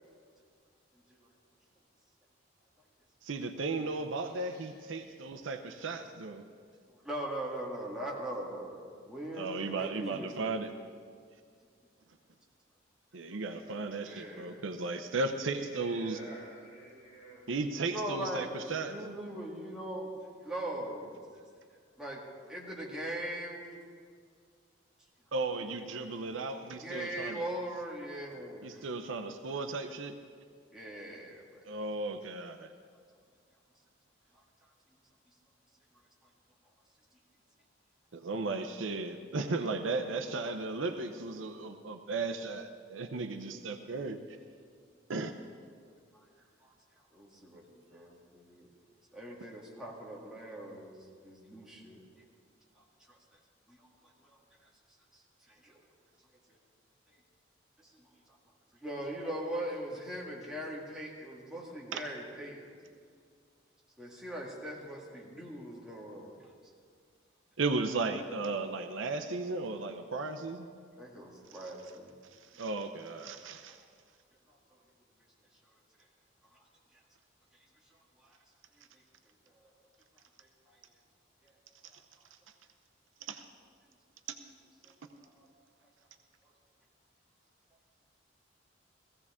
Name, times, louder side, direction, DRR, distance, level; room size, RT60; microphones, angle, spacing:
voice 1, 3.2-6.4 9.3-10.7 13.1-16.2 17.5-18.9 25.3-27.4 28.6-30.1 31.7-32.7 38.1-44.2 45.1-45.3 61.9-62.0 67.6-70.7 72.3-73.8 83.3-83.4, right 3 dB, 85° right, 6 dB, 0.7 m, -35 dB
voice 2, 4.2-4.6 4.9-5.1 15.7-17.4, right 2 dB, 45° left, -9 dB, 3.3 m, -49 dB
voice 3, 6.9-10.6 14.0-14.7 17.9-20.1 20.4-21.2 22.0-22.2 22.5-23.8 25.8-25.9 26.8-28.9 30.7-31.6 46.6-46.7 47.1-48.7 49.1-52.0 53.1-53.2 53.7-53.9 54.2-54.4 55.5-55.8 57.8-58.1 58.8-62.8 64.0-66.4 71.0-72.1 74.5-74.6 76.5-76.6 78.2-78.3 79.6-79.7 80.7-80.8 81.4-81.5 84.8-84.9 85.3-85.4, right 1 dB, 5° right, -4 dB, 1.7 m, -41 dB
17.5 x 15.0 x 3.6 m, 2.1 s
head